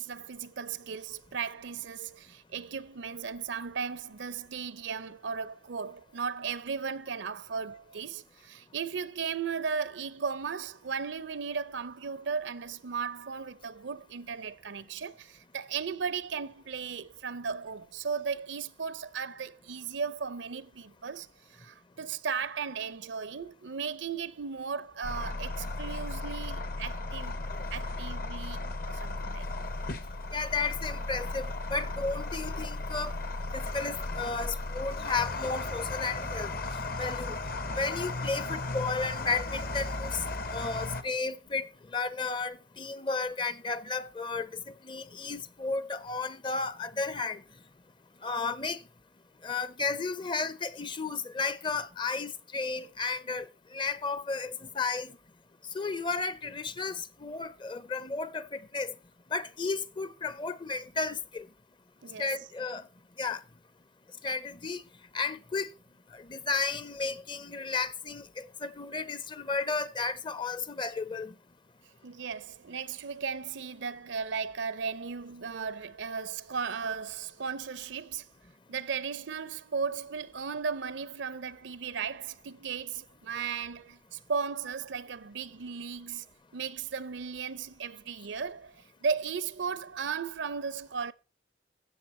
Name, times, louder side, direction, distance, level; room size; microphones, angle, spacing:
voice 1, 0.0-27.4 27.7-29.7 62.0-62.3 72.0-78.3 78.7-86.3 86.5-91.1, right 6 dB, 75° right, 0.6 m, -36 dB
sound 1, 25.0-41.0, left 2 dB, 50° left, 0.8 m, -35 dB
voice 2, 30.3-33.1 33.5-36.5 37.0-37.4 37.8-40.2 40.5-47.4 48.2-48.8 49.4-55.1 55.7-58.9 59.3-61.5 62.2-62.8 63.2-63.4 64.2-64.8 65.1-65.7 66.1-71.3, left 4 dB, 25° left, 0.5 m, -33 dB
15.5 x 6.7 x 4.2 m
head